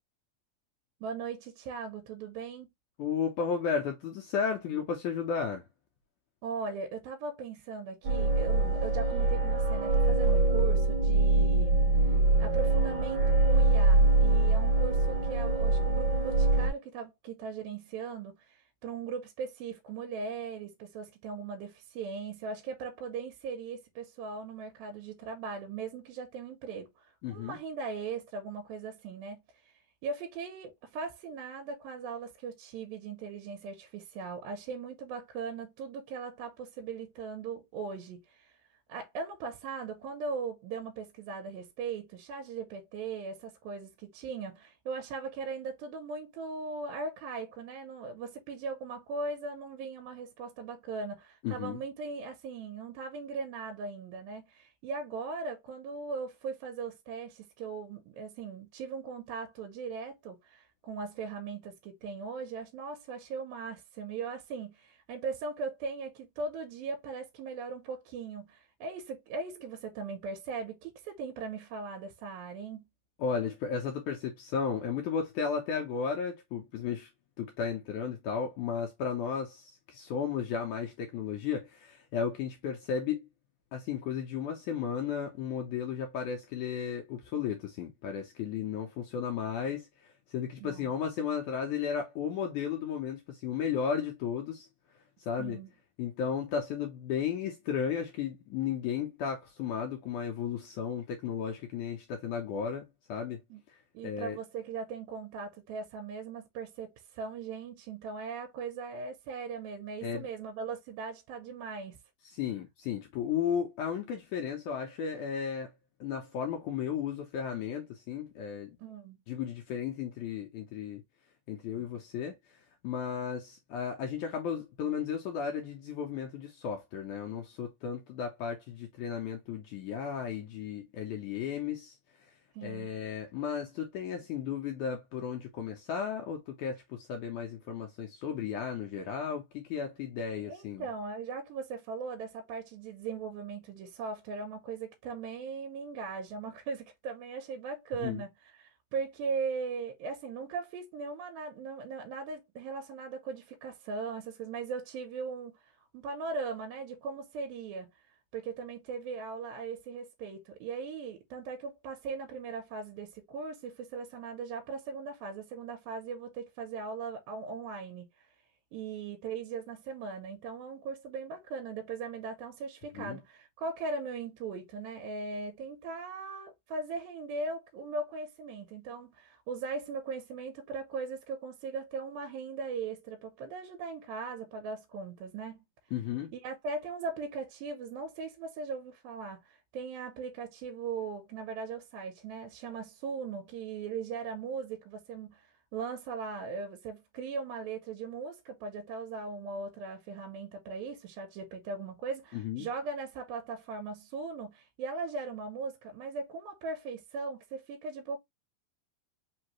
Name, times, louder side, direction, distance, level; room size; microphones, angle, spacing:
voice 1, 1.0-2.7 6.4-11.8 12.4-27.0 27.3-29.7 30.0-38.5 38.9-72.8 90.6-90.9 95.4-95.7 103.5-103.6 103.9-112.0 118.8-119.2 132.5-132.9 140.5-148.3 148.6-155.6 155.9-157.9 158.3-168.1 168.7-185.6 186.3-195.4 195.7-208.2, right 4 dB, 80° right, 2.5 m, -39 dB
voice 2, 3.0-5.6 27.2-27.6 51.4-51.8 73.2-77.1 77.4-83.3 83.7-94.7 95.3-95.6 96.0-103.4 104.0-104.4 110.0-110.3 112.2-115.7 116.0-118.8 119.3-121.0 121.5-122.4 122.8-132.0 132.6-140.9 148.0-148.2 173.0-173.2 185.9-186.3 202.3-202.7, left 7 dB, 75° left, 1.9 m, -34 dB
sound 1, 8.0-16.7, right 2 dB, 45° right, 1.6 m, -24 dB
5.6 x 2.7 x 3.0 m
omnidirectional pair, 4.3 m